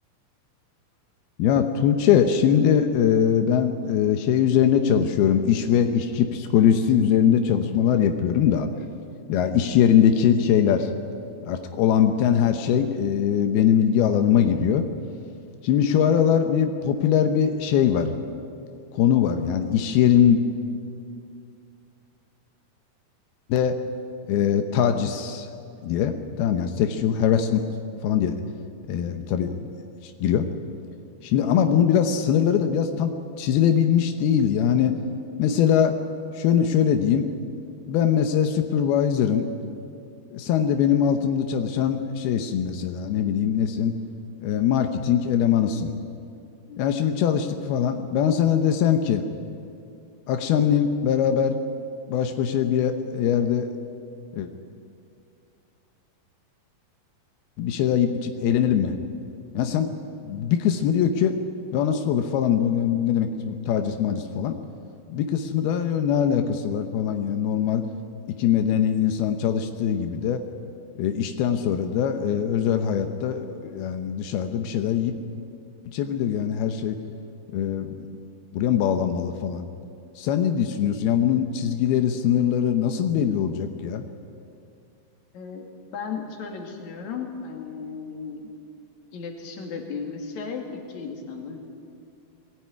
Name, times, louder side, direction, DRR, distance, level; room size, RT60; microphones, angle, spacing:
voice 1, 1.4-8.7 9.3-10.9 11.5-14.9 15.6-18.1 18.9-20.4 23.5-23.8 24.3-25.5 25.8-27.7 28.0-28.4 28.9-29.7 30.0-30.5 31.2-35.0 35.4-36.0 36.3-37.3 37.9-39.5 40.3-44.0 44.4-45.9 46.8-49.3 50.3-51.6 52.1-53.7 54.3-54.5 57.6-59.0 59.5-59.9 60.2-61.4 61.7-64.6 65.1-67.9 68.3-70.5 71.0-75.2 75.9-77.0 77.5-78.1 78.5-79.7 80.2-84.1, left 8 dB, 85° left, 6 dB, 2.9 m, -22 dB
voice 2, 85.3-85.7 85.9-88.5 89.1-91.6, left 5 dB, 55° left, 2 dB, 3.5 m, -35 dB
21.5 x 17.5 x 9.6 m, 2.4 s
omnidirectional pair, 4.3 m